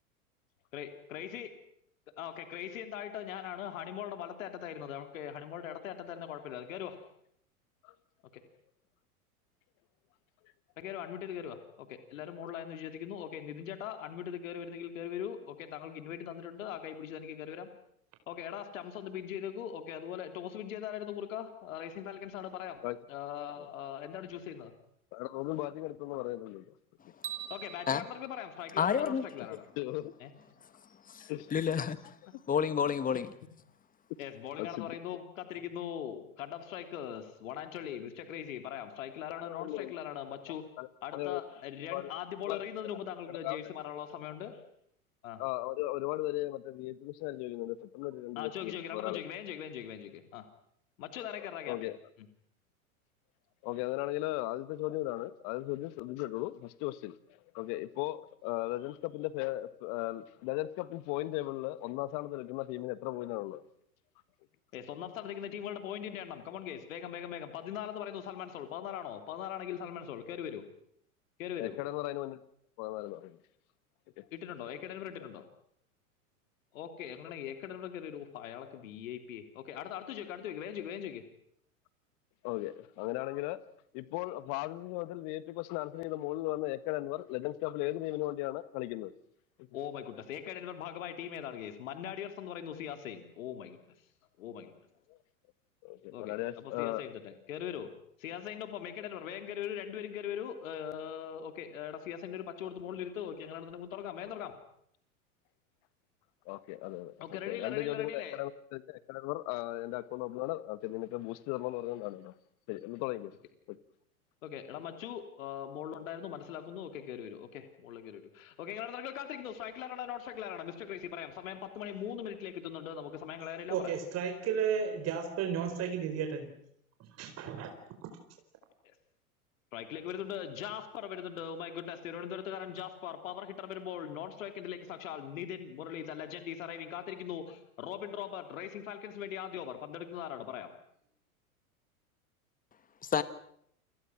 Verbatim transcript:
Crazy okay crazy എന്തായിട്ട് ഞാനാണ്. ഹണിമോളുടെ വലത്തെ അറ്റത്തായിരുന്നത്. ഓക്കെ ഹണിമോളുടെ ഇടത്തെ അറ്റത്തായിരുന്ന കുഴപ്പമില്ല. കയറുവാ. ഓക്കെ കയറുക, അൺമ്യൂട്ട് ചെയ്ത് കയറുക. ഓക്കെ എല്ലാവരും മുകളിലായെന്ന് വിചാരിക്കുന്നു. ഓക്കെ നിതിൻ ചേട്ടാ അൺമ്യൂട്ട് ചെയ്ത് കയറി വരുന്നെങ്കിൽ കയറി വരൂ. ഓക്കെ താങ്കൾക്ക് ഇൻവൈറ്റ് തന്നിട്ടുണ്ട്, ആ കൈ പിടിച്ച് എനിക്ക് കയറി വരാം. ഓക്കെ എടാ സ്റ്റംസ് ഒന്ന് പിൻ ചെയ്തേക്കൂ. ഓക്കെ അതുപോലെ ടോസ് പിൻ ചെയ്തായിരുന്നു കുറുക്ക. റേസിംഗ് ഫാൽക്കൻസ് ആണ്, പറയാം എന്താണ് ചൂസ് ചെയ്യുന്നത്? ഓക്കെ ബാറ്റിംഗ് പറയാം. ബോളിംഗ് ബോളിംഗ് ബോളിംഗ് ബോളിംഗ് ആണെന്ന് പറയുന്നു. കാത്തിരിക്കുന്നു cut off strikers one and twenty. Mister crazy പറയാം സ്ട്രൈക്കിൽ ആരാണ്, നോൺ സ്ട്രൈക്കിൽ ആരാണ്? മച്ചു അടുത്ത ആദ്യ ബോൾ എറിയുന്നതിന് മുമ്പ് താങ്കൾക്ക് ജേഴ്സി മാറാനുള്ള സമയമുണ്ട്. ഒരുപാട് പേര് ഓക്കെ അങ്ങനെയാണെങ്കിൽ ആദ്യത്തെ ചോദ്യം ഇതാണ്. ആദ്യത്തെ ചോദ്യം ശ്രദ്ധിച്ചിട്ടുള്ളൂ. First question. ഓക്കെ ഇപ്പോ ലെജൻസ് കപ്പിന്റെ ലെജൻസ് കപ്പിൽ പോയിന്റ് ടേബിളില് ഒന്നാം സ്ഥാനത്ത് നിൽക്കുന്ന ടീമിന് എത്ര പോയിന്റ് ആണുള്ളത്? ഒന്നാം സ്ഥാനത്ത് നിൽക്കുന്ന ടീമുകളുടെ പോയിന്റിന്റെ എണ്ണം കമോൺ ഗേസ് വേഗം വേഗം വേഗം. പതിനാലെന്ന് പറയുന്നു സൽമാൻ സോൾ. പതിനാലാണോ? പതിനാലാണെങ്കിൽ സൽമാൻ സോൾ കയറി വരൂ കയറി വരൂ. ഇട്ടിട്ടുണ്ടോ? A K Denver ഇട്ടിട്ടുണ്ടോ? ഓക്കെ അങ്ങനെ എ കെ ഡെൻവർ കയറി വരൂ. അയാൾക്ക് വി ഐ പി. ഓക്കെ അടുത്ത അടുത്ത് ചോദിക്കും അടുത്ത് ചോദിക്കും വേഗം ചോദിക്കും വേഗം ചോദിക്കും. ഓക്കെ അങ്ങനെയാണെങ്കിൽ ഇപ്പോൾ ഫാദർ ചോദ്യത്തിൽ V I P question answer ചെയ്ത മുകളിൽ വന്ന എ കെ ഡെൻവർ ലെജൻസ് കപ്പിൽ ഏത് ടീമിന് വേണ്ടിയാണ് കളിക്കുന്നത്? Oh my goodness. A K Denver ഭാഗമായ ടീം ഏതാണ് ഗേസ്? മന്നാഡിയേഴ്സ് എന്ന് പറയുന്നു സിയാസൈൻ. Oh my goodness oh my goodness. കയറി വരൂ സിയാസൈനൊപ്പം എ കെ ഡെൻവർ വേഗം കയറി വരൂ. രണ്ടുപേരും കയറി വരൂ. ഓക്കെ സിയാസൈൻ്റെ ഒരു പച്ച കൊടുത്ത് മുകളിൽ ഇരുത്ത്. ഓക്കെ അങ്ങനെ നമുക്ക് തുറക്കാം വേഗം തുറക്കാം. എന്റെ അക്കൗണ്ട് ഓപ്പൺ ആണ്. നിനക്ക് ബൂസ്റ്റ് തരണം പറഞ്ഞുകൊണ്ടാണ്. ശരി ഒന്ന് തുടങ്ങി. ഓക്കെ എടാ മച്ചു മുകളിലുണ്ടായിരുന്നു മനസ്സിലാക്കുന്നു. ഓക്കെ കയറി വരും. ഓക്കെ മുകളിൽ കയറി വരും. ഓക്കെ നിങ്ങൾ കാത്തിരിക്കുന്നു. സ്ട്രൈക്കിലാണോ നോൺ സ്ട്രൈക്കിലാണോ? മിസ്റ്റർ ക്രേസി പറയാം. സമയം പത്ത് മണി മൂന്ന് മിനിറ്റിലേക്ക് എത്തുന്നുണ്ട്. നമുക്ക് സമയം കളയാനില്ല. ഓക്കെ സ്ട്രൈക്കില് ജാസ്പർ, നോൺ സ്ട്രൈക്കിൽ നിധിയേട്ടൻ. സ്ട്രൈക്കിലേക്ക് വരുന്നുണ്ട് ജാസ്പർ വരുന്നുണ്ട്. My goodness തിരുവനന്തപുരത്തുകാരൻ jasper power hitter വരുമ്പോൾ നോൺ സ്ട്രൈക്കിലേക്ക് സാക്ഷാൽ Nitin Murali the legend is arriving. കാത്തിരിക്കുന്നു റോബിൻ റോബർട്ട്. റേസിംഗ് ഫാൽക്കൻസ് വേണ്ടി ആദ്യ ഓവർ പന്തെടുക്കുന്നതാരാണ് പറയാം?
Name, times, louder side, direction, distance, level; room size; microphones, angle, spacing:
voice 1, 0.7-1.5 2.2-7.0 8.3-8.4 10.8-17.7 18.3-22.8 23.1-24.7 27.5-29.6 30.2-30.3 34.2-40.6 41.0-44.6 45.2-45.4 48.3-50.4 51.0-51.9 64.7-70.6 71.4-71.8 74.3-75.4 76.7-81.2 89.7-93.9 94.4-94.7 96.1-97.9 98.2-104.6 107.2-108.4 114.4-123.9 128.8-128.9 129.7-140.7, left 9 dB, 60° left, 3.3 m, -41 dB
voice 2, 25.1-26.7 29.4-30.1 31.2-31.6 34.6-34.9 39.4-39.9 40.5-41.4 41.9-42.1 42.4-42.7 43.4-43.6 45.4-49.2 51.6-52.0 53.6-57.1 57.5-63.6 71.6-72.4 72.8-73.4 74.2-74.3 82.4-83.6 83.9-89.1 95.1-95.2 95.8-97.1 106.4-112.3 112.7-113.3 113.7-113.8, left 17 dB, 45° left, 1.6 m, -37 dB
sound 1, 27.2-29.5, right 9 dB, 85° right, 2.7 m, -45 dB
voice 3, 28.8-29.2 31.1-32.0 32.5-33.3 143.0-143.2, left 7 dB, 20° left, 1.6 m, -29 dB
voice 4, 123.7-126.5 127.0-128.1, right 7 dB, 35° right, 4.4 m, -33 dB
29.5 x 27.0 x 6.1 m
figure-of-eight pair, 95°, 44 cm